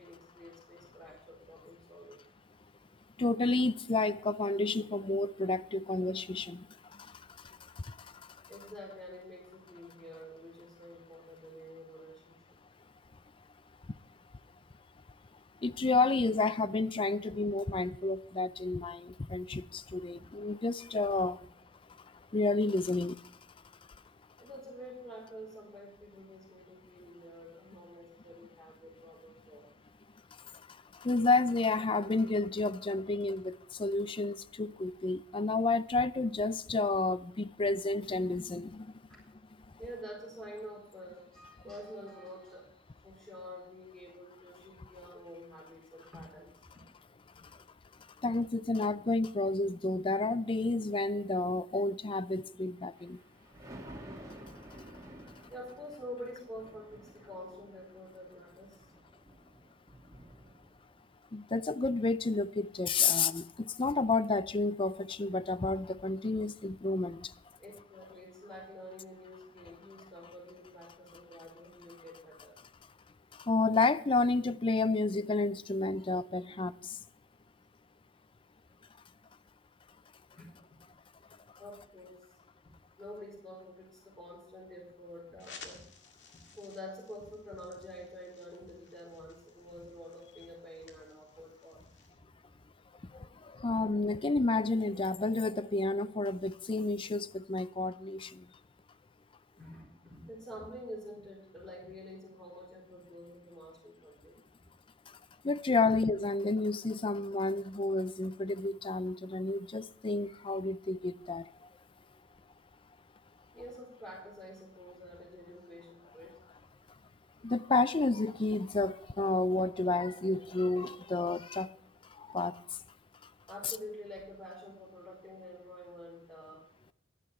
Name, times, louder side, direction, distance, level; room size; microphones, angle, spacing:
voice 1, 0.0-2.2 8.5-12.3 19.9-20.3 24.4-29.7 39.1-39.2 39.8-46.5 47.3-47.4 55.5-58.9 67.6-72.6 80.4-80.8 81.6-82.3 82.6-82.7 83.0-85.9 86.6-91.8 99.6-104.4 105.8-105.9 113.5-116.4 123.5-126.7, equal, 5° left, 4.3 m, -48 dB
voice 2, 3.2-8.4 15.6-21.4 22.3-23.3 30.4-39.0 47.5-47.6 48.2-53.2 61.3-67.3 73.3-77.0 93.0-98.5 105.4-111.7 117.4-121.7 122.1-122.8 123.2-123.3, left 3 dB, 30° left, 0.4 m, -31 dB
Thunder, 52.8-61.1 61.5-61.6, right 1 dB, 20° right, 2.1 m, -52 dB
sound 1, 85.4-92.2, left 5 dB, 70° left, 2.1 m, -56 dB
12.0 x 11.5 x 4.3 m
head